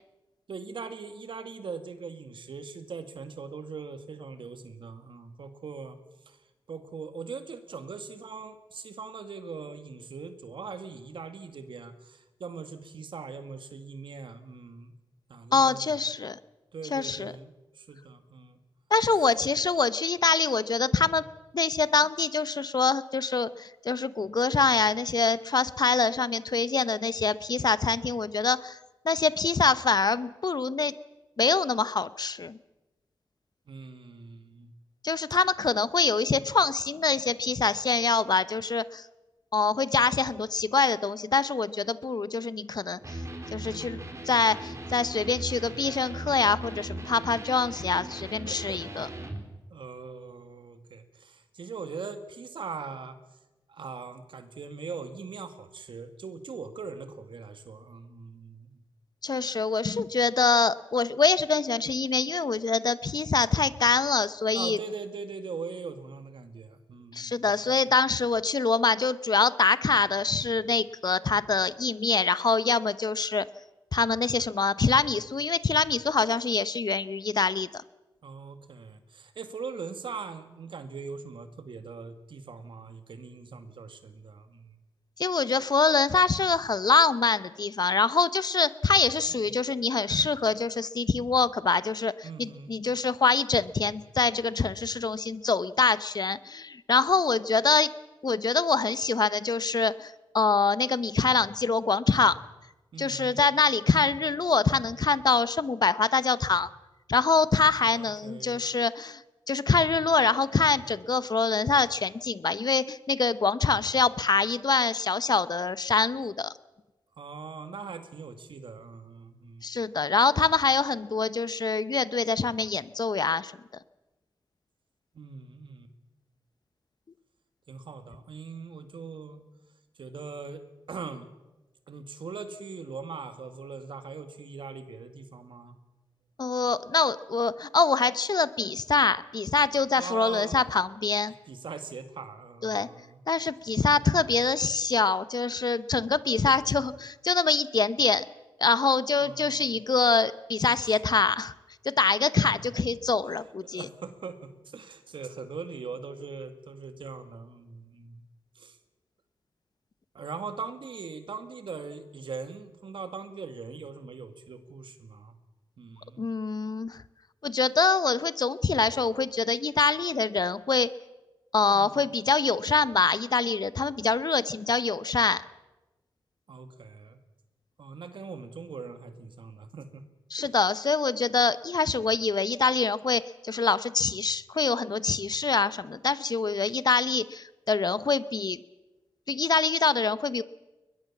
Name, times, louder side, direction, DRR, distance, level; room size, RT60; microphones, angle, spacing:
voice 1, 0.5-6.0 6.3-6.4 6.7-14.9 15.3-16.1 16.7-18.6 33.7-34.7 48.4-48.8 49.7-53.2 53.7-58.8 64.5-67.9 78.2-84.8 92.2-92.8 102.9-103.4 107.8-108.6 117.2-119.6 125.1-125.9 127.7-129.4 130.0-131.3 131.9-135.8 140.0-140.6 141.5-143.2 149.2-149.7 153.6-158.2 158.6-158.8 160.1-165.4 165.8-166.2 171.7-172.1 176.5-177.2 177.8-180.0 180.4-180.5, right 5 dB, 75° right, 9 dB, 2.1 m, -41 dB
voice 2, 15.5-16.4 16.9-17.3 18.9-21.2 21.5-28.8 29.0-30.9 31.4-32.6 35.0-39.1 39.5-43.2 43.5-44.0 44.3-49.1 59.2-64.8 67.1-73.5 73.9-77.8 85.2-97.9 98.2-102.4 103.0-106.7 107.1-109.2 109.5-116.5 119.6-123.5 136.4-141.3 142.6-142.9 143.3-148.2 148.6-151.5 151.8-153.9 166.2-167.0 167.4-170.9 171.5-175.4 180.3-188.6 189.3-190.4, left 4 dB, 50° left, 16 dB, 1.0 m, -25 dB
Electric guitar, 43.0-49.4, right 1 dB, 35° right, 4.4 m, -39 dB
21.5 x 21.0 x 7.3 m, 1.1 s
cardioid pair, 50°, 9 cm